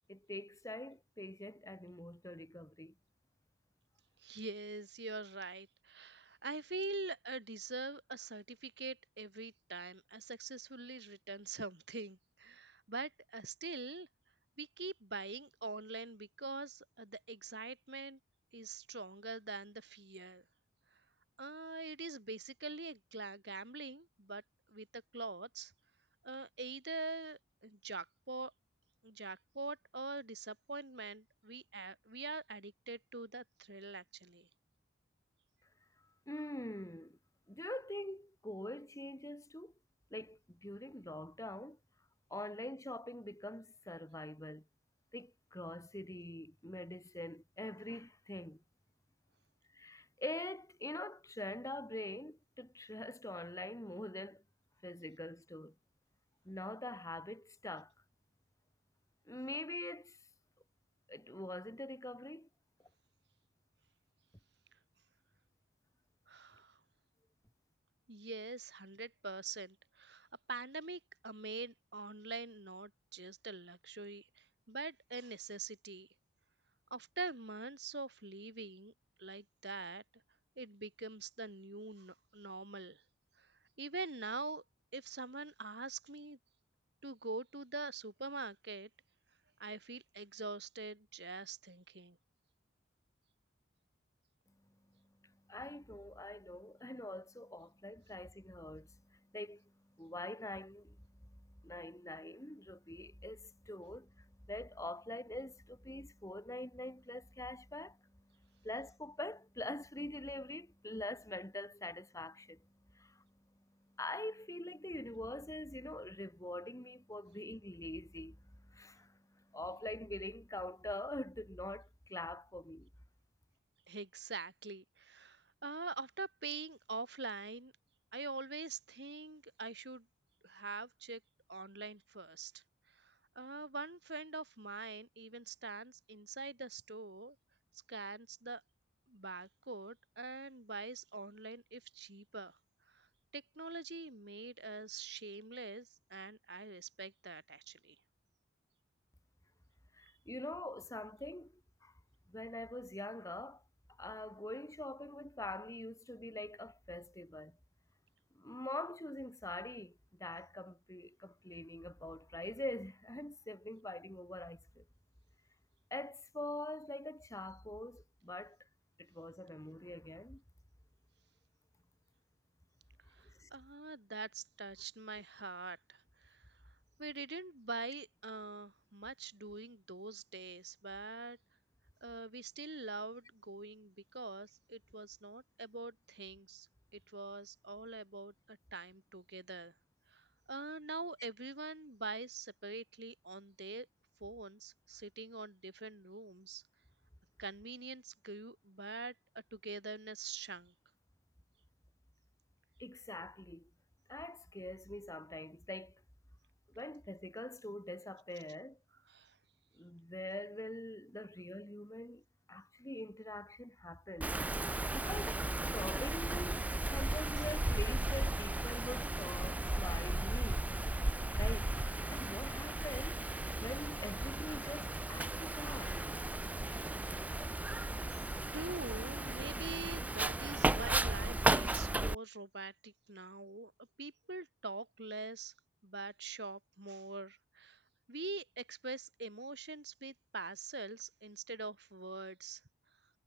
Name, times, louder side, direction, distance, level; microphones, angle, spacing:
voice 1, 0.1-2.9 36.3-37.2 37.5-39.7 40.1-41.8 42.3-44.6 45.1-48.6 49.7-54.4 54.8-55.7 56.5-57.9 59.3-60.2 61.1-62.5 95.2-99.6 100.0-101.0 101.2-101.4 101.6-108.1 108.6-112.6 112.9-113.2 114.0-122.9 149.9-151.5 151.8-151.9 152.3-153.6 154.0-157.6 158.4-164.8 165.9-168.6 169.0-170.4 173.4-173.5 202.8-203.7 204.1-206.0 206.7-208.8 209.8-212.2 212.5-214.3 214.9-220.7 221.3-223.2 223.5-226.0, left 1 dB, 15° left, 3.5 m, -45 dB
voice 2, 4.2-14.1 14.6-18.2 18.5-20.4 21.4-24.4 24.7-25.7 26.2-28.5 29.0-34.5 66.3-66.8 68.1-76.1 76.9-78.9 79.2-80.0 80.6-83.0 83.4-83.5 83.8-84.6 84.9-86.4 87.0-88.9 89.6-92.2 123.9-127.7 128.1-130.1 130.4-131.2 131.5-132.6 133.0-137.4 137.9-138.6 139.1-142.6 142.9-143.1 143.3-148.0 150.0-150.1 173.1-176.4 177.0-181.4 182.0-186.7 186.9-189.7 190.1-193.9 194.2-196.6 197.4-199.1 199.5-200.7 209.1-209.4 228.5-233.7 234.0-235.5 235.8-237.8 238.1-242.6, right 3 dB, 60° right, 3.1 m, -44 dB
Wind, 214.2-232.2, right 1 dB, 10° right, 0.4 m, -35 dB
head